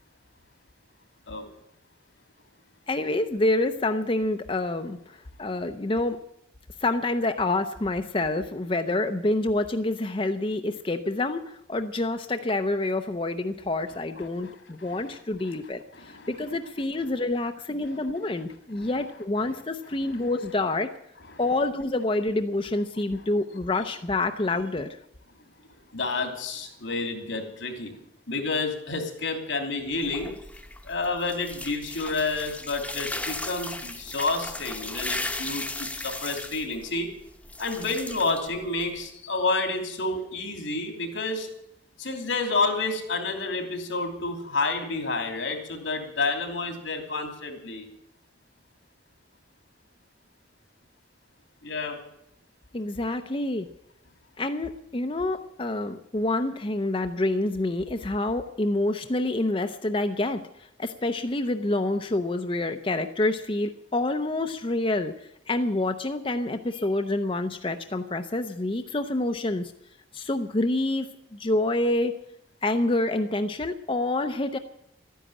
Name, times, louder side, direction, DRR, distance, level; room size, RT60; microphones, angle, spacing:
voice 1, 2.9-6.2 6.8-20.9 21.4-24.9 52.7-53.7 54.4-65.1 65.5-69.7 70.1-72.1 72.6-74.6, left 2 dB, 30° left, 8 dB, 0.6 m, -27 dB
voice 2, 15.9-16.3 17.9-18.0 18.8-18.9 20.2-20.3 25.9-28.0 28.3-30.3 30.8-37.1 37.6-41.5 42.0-47.9 51.6-52.0, left 3 dB, 85° left, 5 dB, 3.0 m, -29 dB
sound 1, 29.9-39.1, left 2 dB, 5° left, 0.9 m, -36 dB
13.0 x 10.0 x 9.9 m, 0.78 s
head